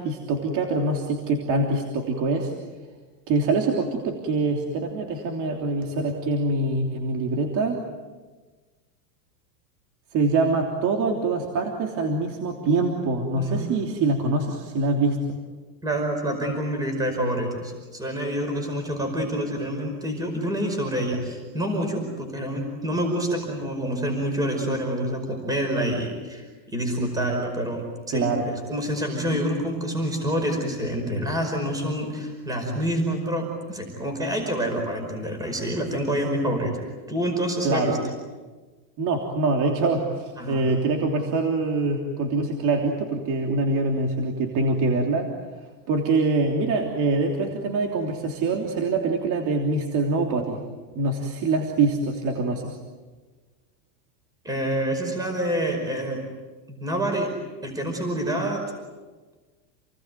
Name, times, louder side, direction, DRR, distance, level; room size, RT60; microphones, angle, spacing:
voice 1, 0.0-2.5 3.3-7.8 10.1-15.2 28.1-28.5 37.6-37.9 39.0-45.3 45.9-50.6 50.9-52.8, right 3 dB, 40° right, 2 dB, 3.3 m, -24 dB
voice 2, 13.3-13.7 15.8-26.5 26.7-36.8 37.1-38.0 40.4-40.6 54.4-56.2 56.7-57.3 57.6-58.6, equal, 5° right, 3 dB, 5.2 m, -27 dB
29.0 x 19.5 x 9.3 m, 1.3 s
supercardioid pair, 150°, 49 cm